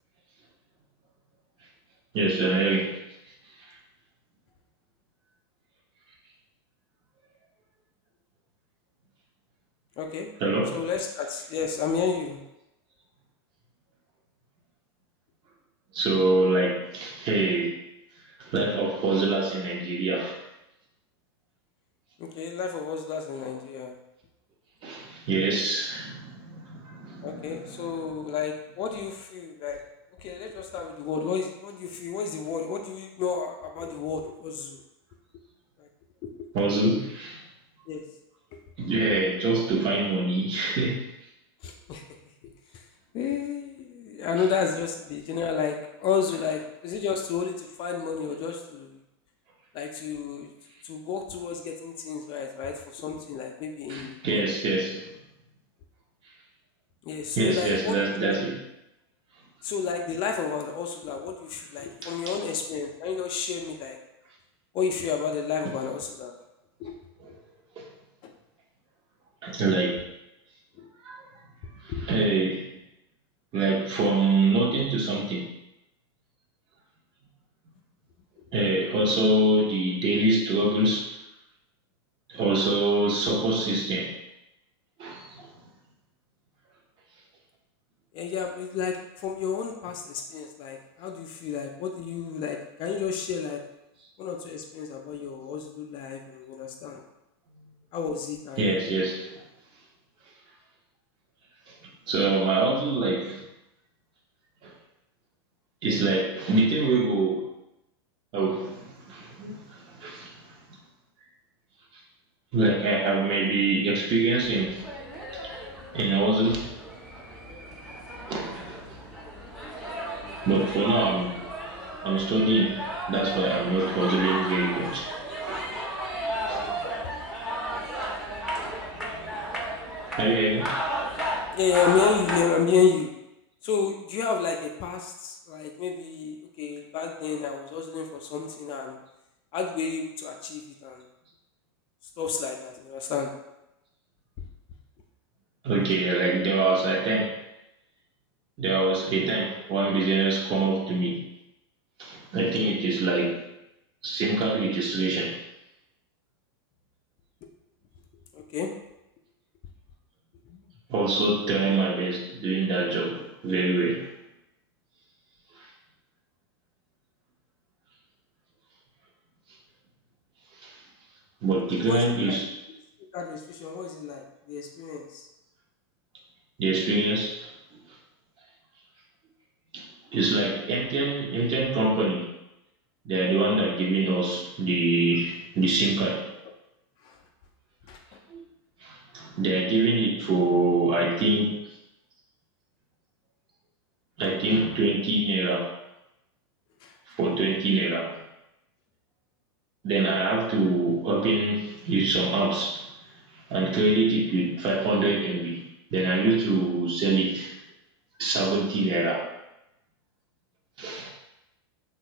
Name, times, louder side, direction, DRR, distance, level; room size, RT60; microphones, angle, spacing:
voice 1, 2.1-3.0 10.4-10.8 15.9-17.8 18.4-20.4 24.8-27.9 36.5-37.4 38.8-41.0 53.9-55.1 57.4-58.6 62.0-62.3 67.2-67.3 67.8-67.9 69.4-70.0 71.0-71.2 71.8-72.7 73.5-75.5 78.5-81.1 82.3-84.1 85.0-85.5 98.6-99.4 102.1-103.4 104.6-104.7 105.8-107.4 108.3-110.3 112.5-114.9 115.3-115.6 115.9-116.7 118.3-119.0 120.5-121.4 122.0-125.1 125.5-125.6 126.5-126.6 130.2-130.7 145.6-147.3 148.6-151.2 152.0-153.4 154.0-155.4 160.9-164.1 170.6-170.8 171.4-172.5 176.6-177.5 179.7-179.8 180.1-182.3 183.0-186.3 188.3-188.4 188.8-191.6 194.2-195.7 197.1-198.1 199.8-202.9 203.3-205.6 205.9-207.6 208.2-209.3 210.8-211.1, right 2 dB, 35° right, -1 dB, 0.8 m, -25 dB
voice 2, 10.0-10.3 10.7-12.4 22.2-23.9 27.2-29.8 30.2-34.8 35.8-35.9 36.2-36.3 37.9-38.0 41.6-42.0 42.4-42.5 43.1-49.0 49.7-50.5 50.8-54.4 57.1-58.4 59.6-64.0 64.7-66.3 66.8-67.0 67.3-67.4 68.2-68.3 70.8-70.9 71.9-72.1 88.1-93.6 94.2-97.0 97.9-98.8 131.5-133.1 133.6-139.0 139.5-141.1 142.2-143.3 158.3-158.7 160.5-160.6 171.8-172.4 173.1-175.2 187.0-187.2 187.9-188.0 196.8-196.9, left 6 dB, 40° left, 3 dB, 0.4 m, -30 dB
sound 1, 114.4-132.4, right 1 dB, 5° right, 0.6 m, -34 dB
3.0 x 2.3 x 2.9 m, 0.89 s
hypercardioid pair, 105°, 14 cm